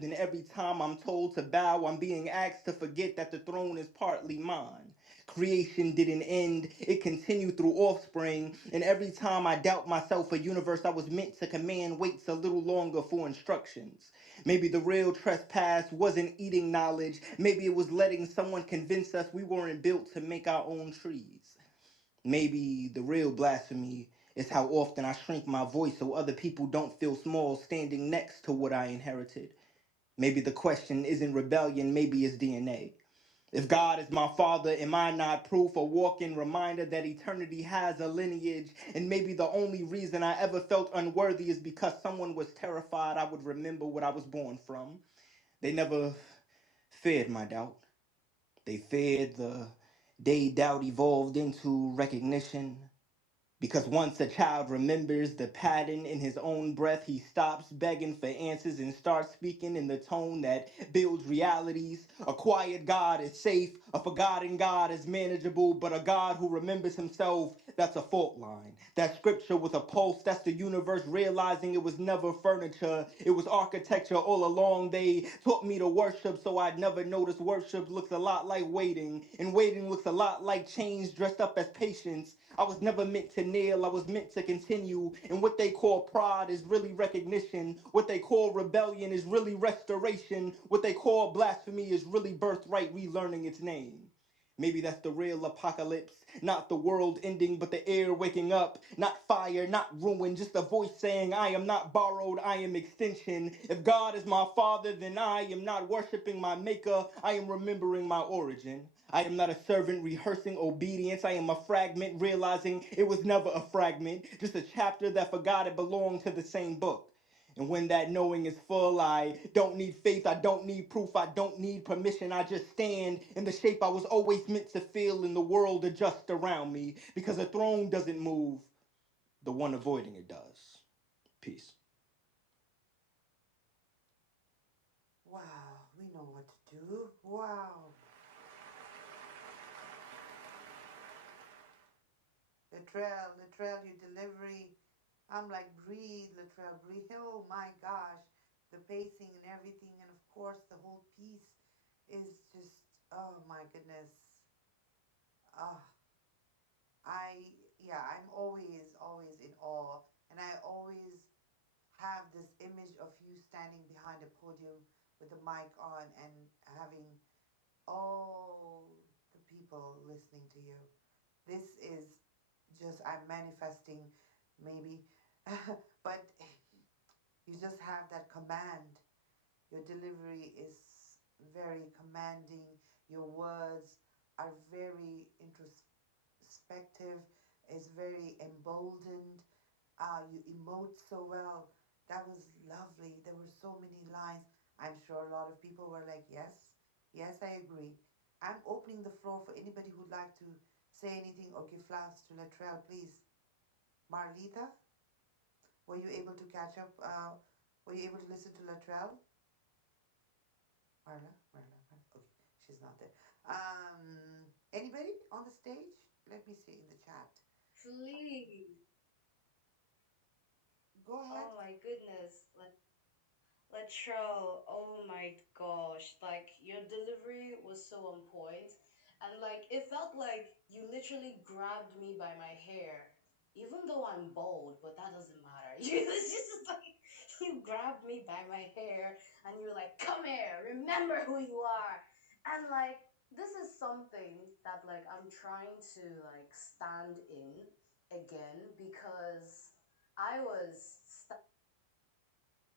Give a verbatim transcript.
Then every time I'm told to bow, I'm being asked to forget that the throne is partly mine. Creation didn't end, it continued through offspring, and every time I doubt myself, a universe I was meant to command waits a little longer for instructions. Maybe the real trespass wasn't eating knowledge, maybe it was letting someone convince us we weren't built to make our own trees. Maybe the real blasphemy is how often I shrink my voice so other people don't feel small standing next to what I inherited. Maybe the question isn't rebellion, maybe it's D N A. If God is my father, am I not proof, a walking reminder that eternity has a lineage? And maybe the only reason I ever felt unworthy is because someone was terrified I would remember what I was born from. They never feared my doubt. They feared the day doubt evolved into recognition. Because once a child remembers the pattern in his own breath, he stops begging for answers and starts speaking in the tone that builds realities. A quiet God is safe, a forgotten God is manageable, but a God who remembers himself, that's a fault line. That scripture with a pulse, that's the universe realizing it was never furniture, it was architecture all along. They taught me to worship so I'd never notice worship looks a lot like waiting, and waiting looks a lot like change dressed up as patience. I was never meant to kneel, I was meant to continue. And what they call pride is really recognition. What they call rebellion is really restoration. What they call blasphemy is really birthright relearning its name. Maybe that's the real apocalypse, not the world ending, but the air waking up. Not fire, not ruin, just a voice saying, I am not borrowed, I am extension. If God is my father, then I am not worshiping my maker, I am remembering my origin. I am not a servant rehearsing obedience, I am a fragment realizing it was never a fragment, just a chapter that forgot it belonged to the same book. And when that knowing is full, I don't need faith, I don't need proof, I don't need permission. I just stand in the shape I was always meant to feel in the world adjust around me. Because a throne doesn't move, the one avoiding it does. Peace. Wow, we know what to do. Wow. Latrell, Latrell, your delivery. I'm like, breathe, Latrell, breathe. Oh my gosh, the pacing and everything. And of course, the whole piece is just, oh my goodness. Uh, I, yeah, I'm always, always in awe. And I always have this image of you standing behind a podium with the mic on and having all the people listening to you. This is just, I'm manifesting maybe. But you just have that command. Your delivery is very commanding. Your words are very introspective. It's very emboldened. Uh, you emote so well. That was lovely. There were so many lines. I'm sure a lot of people were like, yes, yes, I agree. I'm opening the floor for anybody who'd like to say anything or give flowers to Latrell, please. Marlita? Were you able to catch up? Uh, were you able to listen to Latrell? Marla? Marla? Marla? Okay, she's not there. Um, anybody on the stage? Let me see in the chat. Please. Go ahead. Oh my goodness. Let, Latrell, oh my gosh. Like, your delivery was so on point. And like, it felt like you literally grabbed me by my hair. Even though I'm bald, but that doesn't matter. It's just like, you grabbed me by my hair and you're like, come here, remember who you are. And like, this is something that like, I'm trying to like stand in again because I was, st-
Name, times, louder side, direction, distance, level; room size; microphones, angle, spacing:
voice 1, 0.0-21.5 22.2-24.0 24.4-29.5 30.2-32.9 33.5-45.3 45.6-46.4 46.9-47.7 48.7-49.7 50.2-52.9 53.6-67.5 67.8-94.1 94.6-117.0 117.6-128.6 129.5-130.8 131.4-131.7, right 3 dB, 10° right, 0.3 m, -32 dB
voice 2, 135.2-141.9 142.7-144.7 145.3-148.3 148.7-151.5 152.1-152.8 153.1-154.1 155.5-155.9 157.0-160.0 160.3-161.2 162.0-164.8 165.2-167.2 167.9-170.9 171.5-172.2 172.7-176.8 177.5-178.9 179.7-183.9 184.4-185.8 186.4-187.3 187.6-189.4 190.0-191.7 192.1-194.4 194.8-196.7 197.1-198.0 198.4-200.6 200.9-203.2 204.1-204.8 205.9-207.4 207.9-209.2 211.1-212.0 212.6-217.2 220.9-221.5, right 4 dB, 55° right, 0.7 m, -46 dB
voice 3, 217.8-218.8 221.3-222.7 223.7-228.7 229.0-233.1 233.5-242.1 242.4-243.0 243.3-247.7 248.1-249.6 250.2-251.3, left 5 dB, 50° left, 1.0 m, -42 dB
3.7 x 2.5 x 2.6 m
figure-of-eight pair, 90°, 0 cm